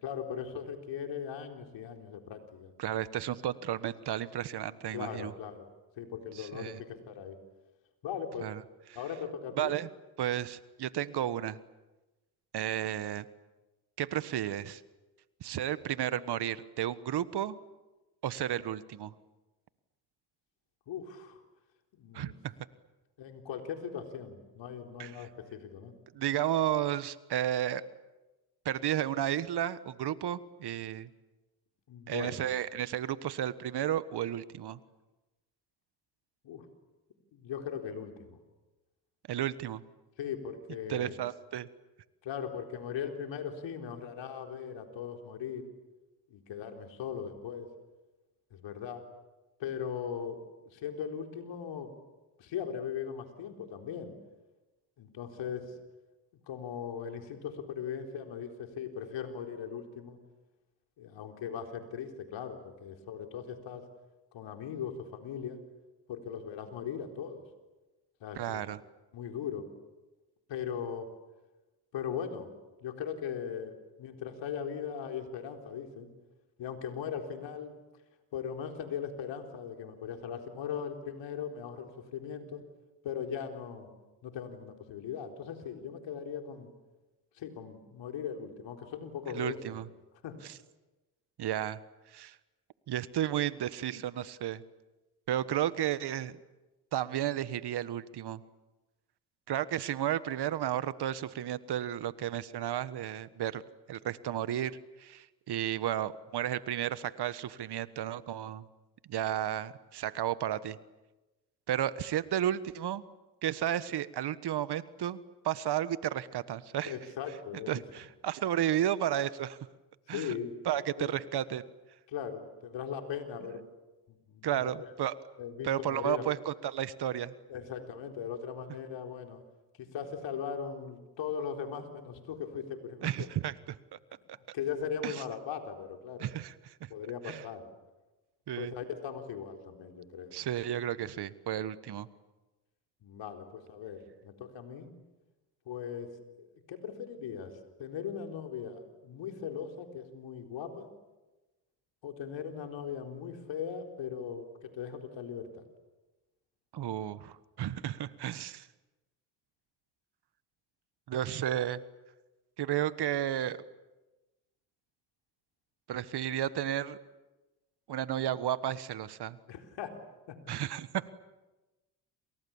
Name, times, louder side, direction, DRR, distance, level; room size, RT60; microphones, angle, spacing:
voice 1, 0.0-2.7 4.9-5.7 6.0-7.4 8.0-8.5 9.0-9.7 20.9-21.4 21.9-22.3 23.2-25.9 31.9-32.4 36.4-36.7 37.3-38.4 40.2-41.2 42.2-45.7 46.3-47.7 48.5-49.1 49.6-51.9 52.4-54.1 55.0-55.7 56.5-60.2 61.0-63.8 64.3-65.6 66.1-67.4 68.2-68.6 69.1-69.7 70.5-71.1 71.9-72.5 72.8-76.1 76.6-77.7 78.3-82.6 83.0-83.9 84.2-86.7 87.4-89.8 90.2-90.4 116.8-117.8 120.1-120.5 121.0-121.1 122.1-123.7 124.3-124.9 125.4-126.3 127.5-129.4 129.8-133.3 134.5-136.3 136.9-137.6 138.6-140.4 143.0-144.9 145.7-146.1 146.4-150.9 152.0-155.6 169.5-170.0 170.3-170.4, left 8 dB, 65° left, 4 dB, 4.1 m, -39 dB
voice 2, 2.8-5.3 6.4-6.8 8.4-8.6 9.6-9.9 10.2-11.6 12.5-13.2 14.0-14.8 15.4-17.6 18.2-19.1 22.1-22.5 25.0-25.3 26.1-27.8 28.6-31.1 32.1-34.8 39.3-39.8 40.9-41.7 68.3-68.8 89.3-89.8 90.4-90.5 91.4-91.8 92.1-92.4 92.9-94.6 95.3-96.4 96.9-98.4 99.5-103.6 103.9-108.6 109.1-110.8 111.7-113.0 113.4-115.2 115.4-116.9 117.7-119.6 120.1-120.3 120.6-121.6 124.4-125.1 125.6-127.3 133.0-133.8 135.0-135.1 136.2-136.9 137.2-137.4 138.5-138.7 140.3-142.1 156.7-158.7 161.1-161.8 162.6-163.6 165.9-167.0 167.9-169.4 170.5-171.1, right 11 dB, 55° right, 15 dB, 1.4 m, -33 dB
28.5 x 27.5 x 7.3 m, 1.1 s
hypercardioid pair, 60°, 47 cm